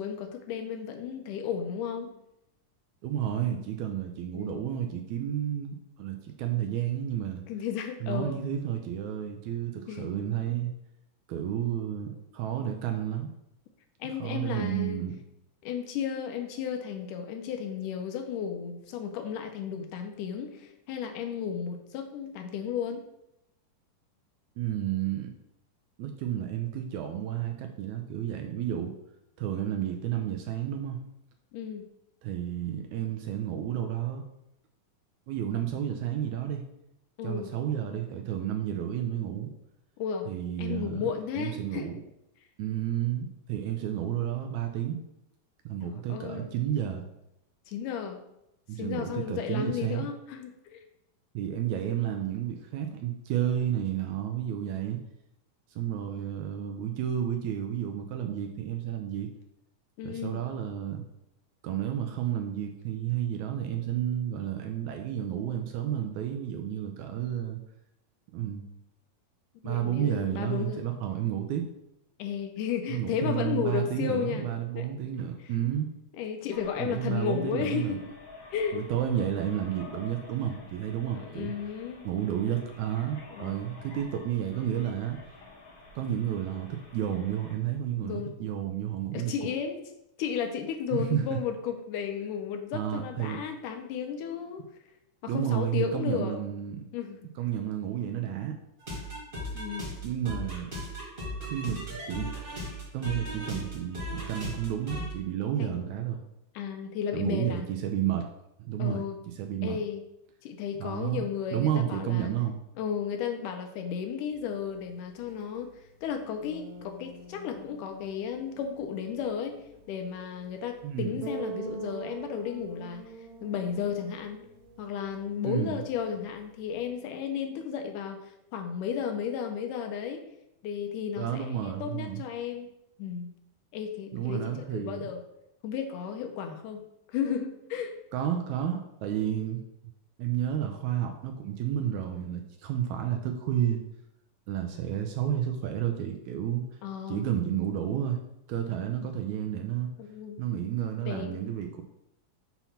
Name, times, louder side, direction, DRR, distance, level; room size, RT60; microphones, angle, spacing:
voice 1, 0.0-2.2 4.3-4.7 7.5-8.4 9.9-10.1 14.0-15.0 15.6-23.1 31.5-31.9 37.2-37.5 40.0-40.3 40.6-41.9 45.8-46.5 47.7-48.2 48.8-50.8 60.0-60.4 69.6-70.8 72.2-74.9 76.1-78.0 78.5-78.8 81.1-82.1 83.3-83.6 88.0-88.3 89.1-89.8 90.2-94.6 95.2-96.4 96.9-97.2 99.5-99.9 105.6-105.8 106.6-107.7 108.8-109.2 109.6-110.0 110.4-112.3 112.8-123.1 123.4-124.4 124.8-130.2 130.6-132.7 133.0-133.3 133.7-135.2 135.6-136.8 137.1-138.0 146.8-147.3 149.0-149.1 150.0-150.4 151.0-151.4, left 7 dB, 80° left, 6 dB, 2.3 m, -34 dB
voice 2, 3.0-7.4 8.0-10.7 11.3-13.3 14.2-15.2 24.6-25.3 26.0-28.9 29.4-31.0 32.2-34.2 35.3-36.6 37.2-39.5 40.3-41.1 41.4-42.0 42.6-45.0 45.7-47.1 48.7-50.1 51.3-55.0 55.8-59.3 60.0-61.0 61.6-67.6 68.3-68.6 69.6-71.6 72.9-75.9 76.8-78.0 78.7-81.5 82.1-85.2 86.0-89.3 90.9-91.4 92.7-93.4 95.3-96.8 97.4-98.5 100.0-100.7 101.4-102.3 102.9-106.2 107.1-108.3 108.7-109.0 109.4-109.8 110.8-111.2 111.5-112.6 120.8-121.2 125.4-125.8 131.2-132.2 134.1-135.1 138.1-139.6 140.2-143.8 144.5-146.7 147.1-148.2 148.5-149.9 150.4-151.8, right 10 dB, 80° right, 4 dB, 1.8 m, -31 dB
sound 1, 76.5-87.6, left 2 dB, 60° left, 1.4 m, -50 dB
sound 2, 98.8-105.1, left 1 dB, 20° right, 1.4 m, -37 dB
sound 3, 114.3-126.8, right 4 dB, 60° right, 1.5 m, -45 dB
6.9 x 3.0 x 5.6 m, 0.84 s
omnidirectional pair, 3.7 m